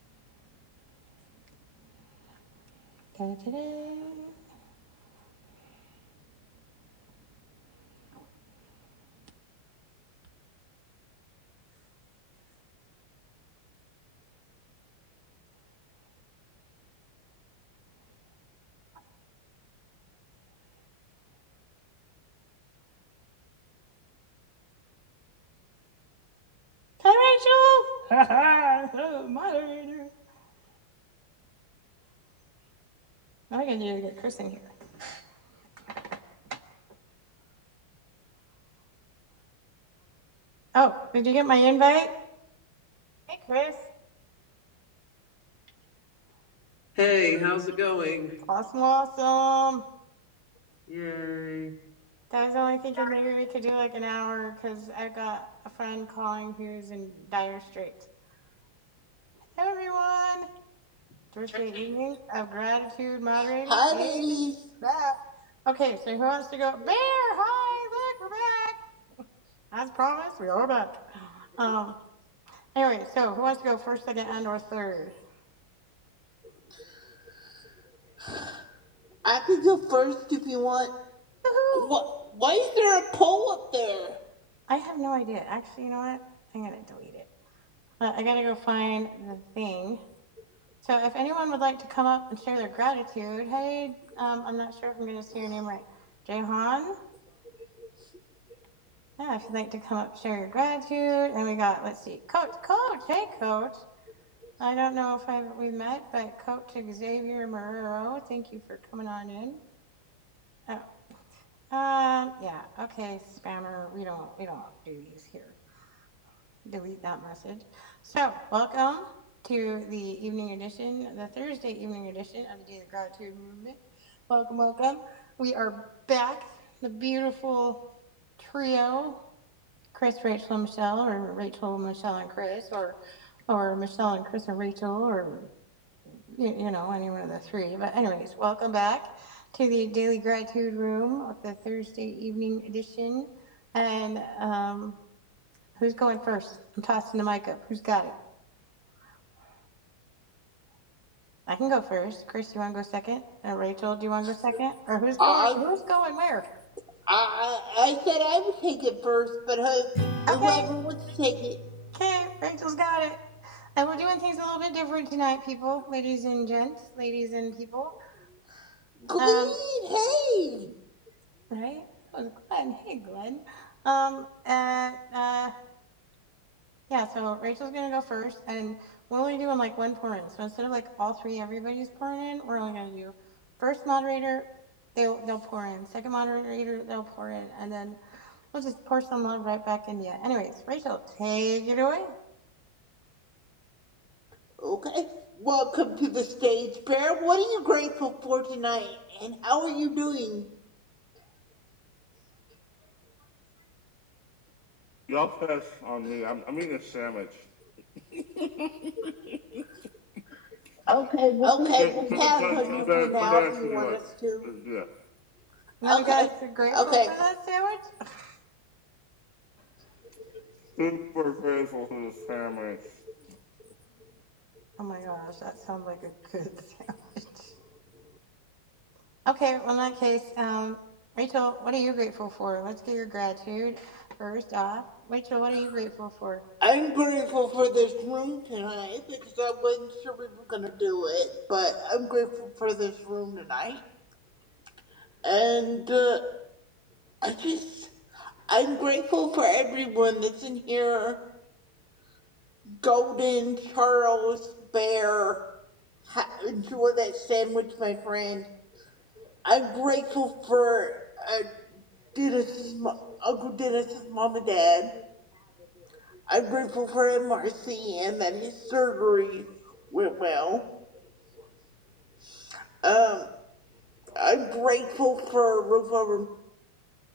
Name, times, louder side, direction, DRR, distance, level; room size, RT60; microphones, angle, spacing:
voice 1, 3.1-4.6 8.1-8.2 27.0-30.1 33.5-35.2 35.8-36.2 36.5-36.6 40.7-42.1 43.3-43.7 48.5-49.9 52.3-55.5 55.8-57.9 59.6-60.5 61.4-64.4 64.8-65.2 65.7-68.8 69.7-72.0 72.5-75.2 81.4-81.9 84.7-86.2 86.5-87.2 88.0-90.0 90.8-95.8 96.3-97.0 99.2-103.8 104.6-109.6 110.7-110.9 111.7-115.5 116.7-119.1 119.4-123.8 124.3-126.4 126.8-127.8 128.4-129.2 129.9-135.5 136.1-143.3 143.7-145.0 145.8-148.1 151.5-156.5 160.3-160.7 161.9-163.2 163.4-168.1 169.2-169.5 171.5-171.9 172.1-175.6 176.9-183.1 183.6-184.4 185.0-192.1 215.8-218.4 224.8-226.6 226.9-227.5 229.3-230.8 231.2-236.4, right 4 dB, 55° right, 7 dB, 2.2 m, -28 dB
voice 2, 47.0-48.3 50.9-51.7 53.0-53.2 61.5-61.9, left 6 dB, 85° left, 4 dB, 4.4 m, -27 dB
voice 3, 63.7-64.5 76.7-77.0 77.4-77.6 78.2-78.6 79.2-80.9 81.7-82.0 82.3-84.2 95.4-95.6 97.8-97.9 104.4-104.5 155.2-155.6 157.1-161.5 168.5-168.7 169.0-170.7 194.6-195.0 195.4-200.4 211.4-214.5 215.8-216.3 216.7-217.1 222.2-222.4 236.6-243.8 245.2-246.2 247.2-247.9 248.1-251.2 252.6-254.4 254.7-255.4 256.1-258.4 259.2-261.5 262.1-265.0 266.3-269.4 269.9-270.6 272.2-273.3 274.1-276.2, left 1 dB, ahead, 3 dB, 2.6 m, -26 dB
Acoustic guitar / Strum, 159.9-164.7, equal, 15° left, 4.9 m, -37 dB
voice 4, 205.1-207.5 208.1-209.6 210.3-210.5 210.9-214.0 214.4-214.9 220.2-220.3 220.8-223.0, left 6 dB, 45° left, 7 dB, 1.4 m, -29 dB
28.5 x 20.0 x 9.2 m, 0.78 s
omnidirectional pair, 2.2 m